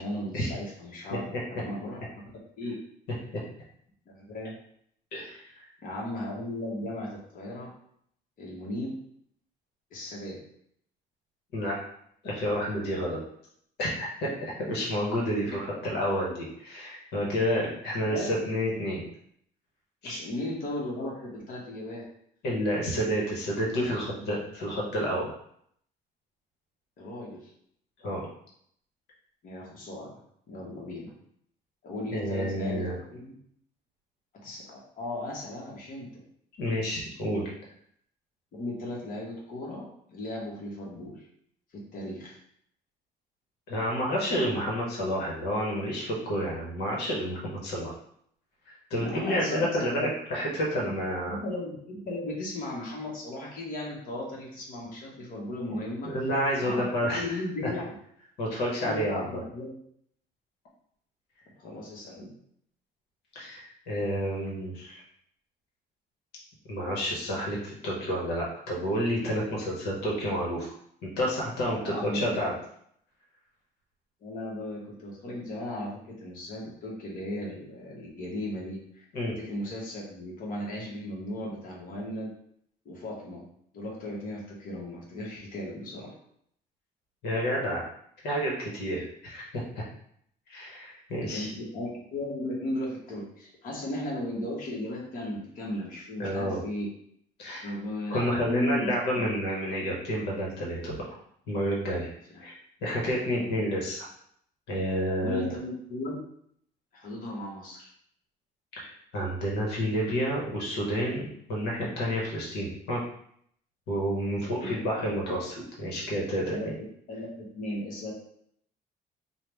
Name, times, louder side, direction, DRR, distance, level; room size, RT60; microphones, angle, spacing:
voice 1, 0.0-2.0 2.6-2.8 4.1-4.5 5.8-7.7 8.4-8.9 9.9-10.4 15.4-15.5 18.1-18.2 20.0-22.0 27.0-27.5 29.4-30.2 30.5-31.1 31.8-33.3 34.4-36.1 38.5-41.3 41.7-42.4 49.0-50.1 51.2-56.1 56.6-57.8 58.8-59.7 61.6-62.3 71.7-72.3 74.2-79.0 79.4-82.3 82.8-83.4 83.7-86.1 91.2-96.9 97.6-99.2 102.3-102.4 103.2-103.5 105.2-106.2 106.9-107.9 114.4-114.7 116.5-118.1, left 1 dB, 55° left, -4 dB, 1.2 m, -36 dB
voice 2, 5.1-5.7 11.5-11.8 12.2-13.2 13.8-19.0 20.0-20.2 22.4-25.3 28.0-28.2 32.1-33.0 36.6-37.4 43.7-47.9 48.7-51.4 55.7-55.8 56.0-57.3 58.4-59.4 63.3-65.0 66.7-70.7 71.2-72.5 79.1-79.3 87.2-87.8 88.2-89.4 90.5-91.5 96.2-96.6 97.4-97.7 98.1-101.2 101.5-102.1 102.4-102.5 102.8-104.1 104.7-105.5 108.8-113.0 113.9-116.7, equal, 75° left, -3 dB, 1.1 m, -30 dB
4.5 x 2.1 x 3.4 m, 0.68 s
cardioid pair, 110°, 17 cm